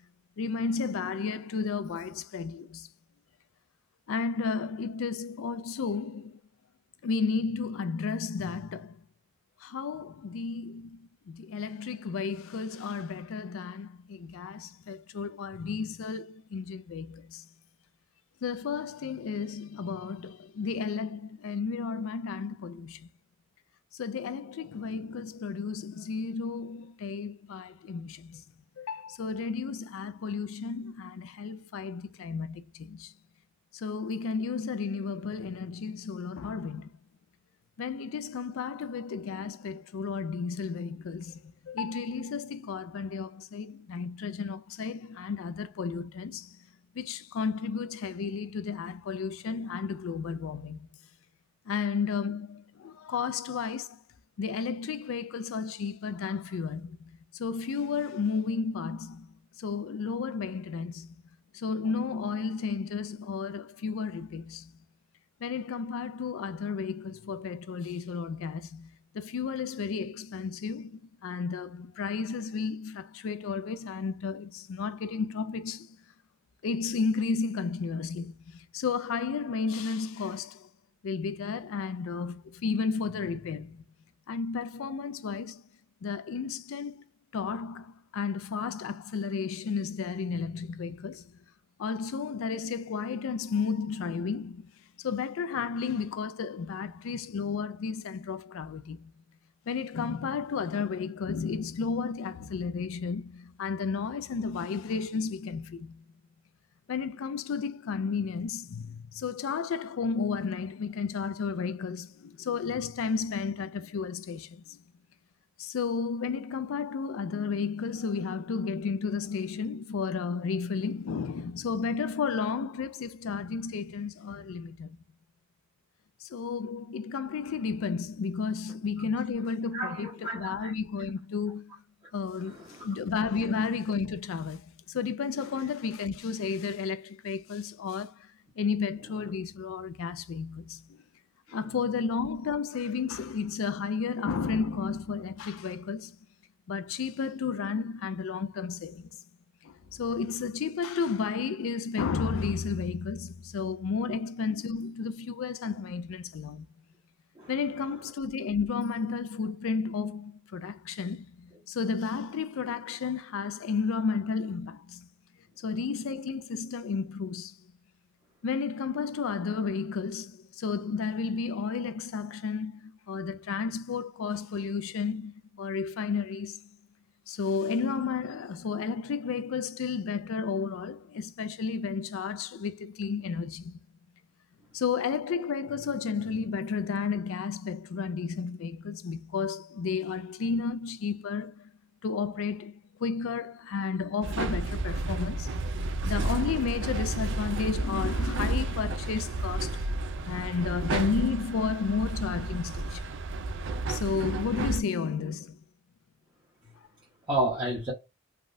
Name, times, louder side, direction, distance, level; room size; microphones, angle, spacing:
voice 1, 0.4-2.9 4.1-6.4 7.0-9.0 9.6-17.4 18.4-23.1 24.0-28.4 28.8-33.1 33.7-36.9 37.8-46.6 47.0-50.9 51.7-54.0 54.4-61.1 61.5-64.7 65.4-75.9 76.6-80.7 81.0-83.8 84.3-85.6 86.0-87.0 87.3-91.2 91.8-94.7 95.0-99.1 99.7-106.0 106.9-114.8 115.6-125.0 126.2-131.7 132.1-138.3 138.6-141.0 141.5-146.2 146.7-149.1 149.6-156.7 157.5-165.1 165.6-167.5 168.4-176.7 177.3-183.8 184.7-191.7 192.0-195.7 196.1-199.9 200.2-203.1 203.9-205.6, left 5 dB, 65° left, 0.4 m, -32 dB
voice 2, 129.7-130.7 157.4-157.5 207.3-207.9, right 1 dB, 20° right, 0.9 m, -30 dB
sound 1, 194.2-204.8, right 2 dB, 55° right, 0.4 m, -32 dB
3.4 x 2.3 x 2.5 m
head